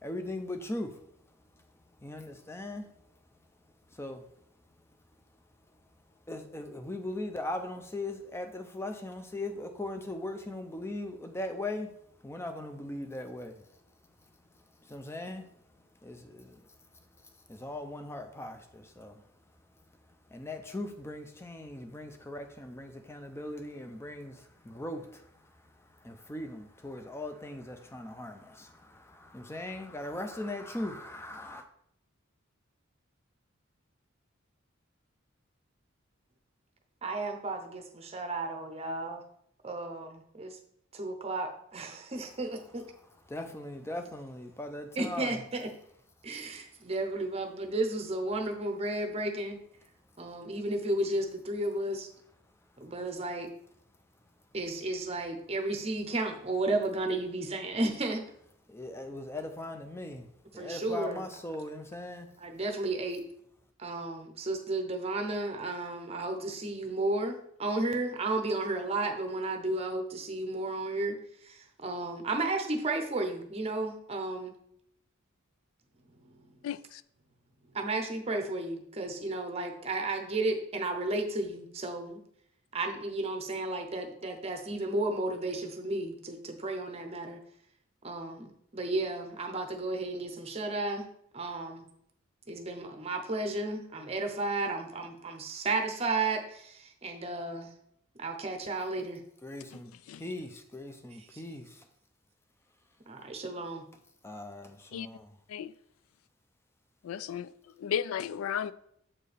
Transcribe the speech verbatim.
Everything but truth. You understand? So, if, if we believe that Abba don't see us after the flesh, he don't see it according to works, he don't believe that way, we're not going to believe that way. You know what I'm saying? It's, it's all one heart posture, so. And that truth brings change, brings correction, brings accountability, and brings growth and freedom towards all things that's trying to harm us. You know what I'm saying? Got to rest in that truth. I am about to get some shout out on y'all. Um, it's two o'clock. Definitely, definitely. By that time. Definitely, but this was a wonderful bread breaking. Um, even if it was just the three of us, but it's like, it's it's like every seed count or whatever Gunna you be saying. it, it was edifying to me. For it sure. My soul, you know what I'm saying? I definitely ate. Um, Sister Devonna, um, I hope to see you more on her. I don't be on her a lot, but when I do, I hope to see you more on here. Um, I'm gonna actually pray for you, you know. Um, Thanks. I'm actually pray for you because, you know, like I, I get it and I relate to you. So I, you know what I'm saying? Like that, that, that's even more motivation for me to, to pray on that matter. Um, but yeah, I'm about to go ahead and get some shut eye. Um, it's been my pleasure. I'm edified. I'm, I'm, I'm satisfied. And, uh, I'll catch y'all later. Grace and peace. Grace and peace. All right. Shalom. Uh, shalom. Yeah. Listen. Midnight where I'm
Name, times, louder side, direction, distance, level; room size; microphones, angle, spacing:
voice 1, 0.0-0.9 2.0-2.8 4.0-4.2 6.3-11.9 12.2-13.6 14.8-15.5 16.0-16.6 17.5-19.2 20.3-25.3 26.0-31.6 43.3-45.4 58.7-60.3 60.5-62.3 99.4-99.9 100.2-101.8 104.2-105.3, left 1 dB, 10° left, 0.5 m, -39 dB
voice 2, 37.0-39.2 39.6-40.6 40.9-42.8 45.0-45.7 46.2-49.6 50.2-52.1 52.8-53.5 54.5-58.2 60.6-61.2 62.4-63.2 63.8-71.2 71.8-74.5 77.7-82.2 82.7-87.4 88.0-91.0 91.3-91.8 92.5-97.7 98.2-99.2 101.3-101.4 103.1-103.8, right 2 dB, 30° right, 0.8 m, -33 dB
voice 3, 76.6-77.0 99.7-99.8 100.1-100.2 104.9-105.1 105.5-105.7 107.0-107.5 107.8-108.7, left 8 dB, 85° left, 0.3 m, -34 dB
7.2 x 4.5 x 3.4 m
head